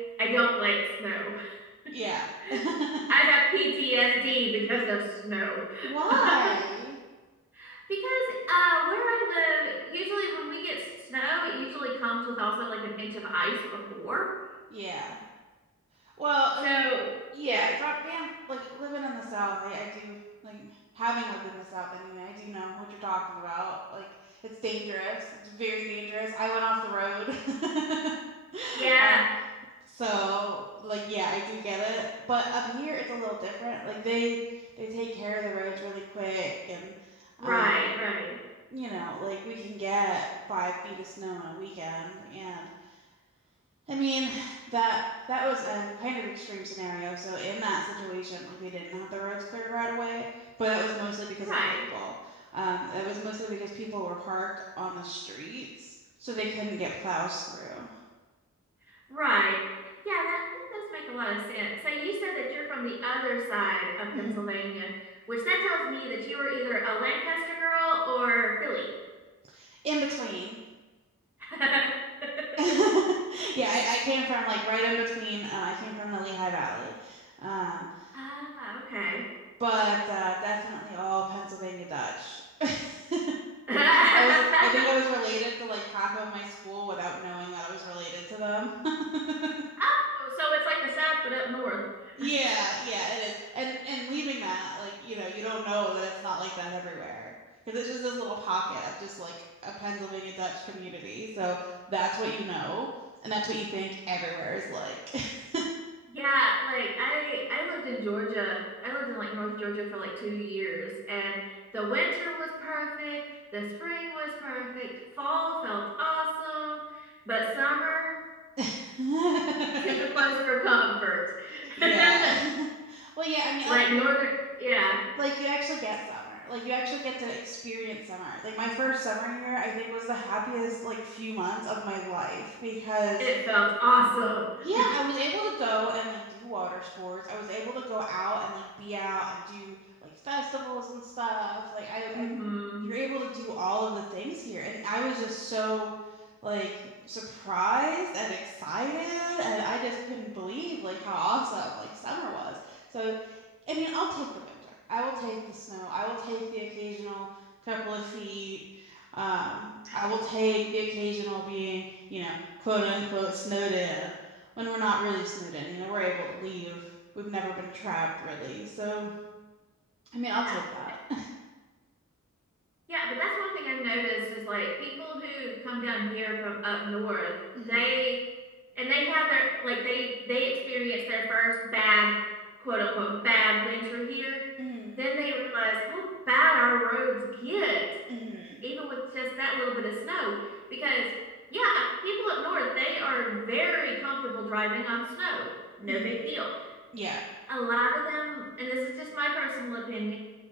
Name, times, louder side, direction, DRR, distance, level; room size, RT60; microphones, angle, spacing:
voice 1, 0.2-1.6 2.4-2.6 3.1-5.9 7.5-10.8 11.1-14.3 16.6-17.1 17.4-17.7 28.7-29.2 37.4-38.3 51.4-51.8 59.1-59.6 60.0-60.4 60.7-64.9 65.3-68.9 71.5-71.9 72.2-72.5 78.1-79.2 83.7-84.9 89.8-91.8 106.1-111.4 111.7-113.2 113.5-114.9 115.2-116.8 117.3-118.2 119.8-122.3 123.6-124.3 124.6-125.0 133.2-134.7 142.1-142.9 159.9-160.0 170.4-170.6 172.9-177.3 177.7-178.2 178.7-182.1 182.6-184.4 185.0-187.8 188.6-190.4 190.8-191.1 191.5-195.5 195.8-196.5 197.5-200.1, right 1 dB, 10° right, -6 dB, 1.6 m, -28 dB
voice 2, 1.9-2.9 5.8-6.9 14.7-15.2 16.2-16.9 17.3-20.2 20.4-28.1 28.5-29.2 29.9-37.9 38.7-42.7 43.9-51.5 51.9-54.5 54.8-57.9 64.1-64.4 69.5-70.6 72.6-78.1 79.6-83.3 84.2-84.4 84.6-89.5 92.2-97.3 97.7-99.3 99.6-102.9 103.2-105.7 118.6-119.8 120.2-120.3 121.5-124.1 125.2-133.2 134.6-139.8 140.0-142.3 142.8-146.7 147.1-153.4 153.7-154.5 154.9-157.3 157.7-162.3 162.6-169.1 170.1-171.3 177.5-177.8 184.6-185.0 188.1-188.6 195.9-196.2 196.9-197.2, right 2 dB, 30° right, -1 dB, 0.5 m, -32 dB
8.7 x 4.0 x 3.1 m, 1.2 s
head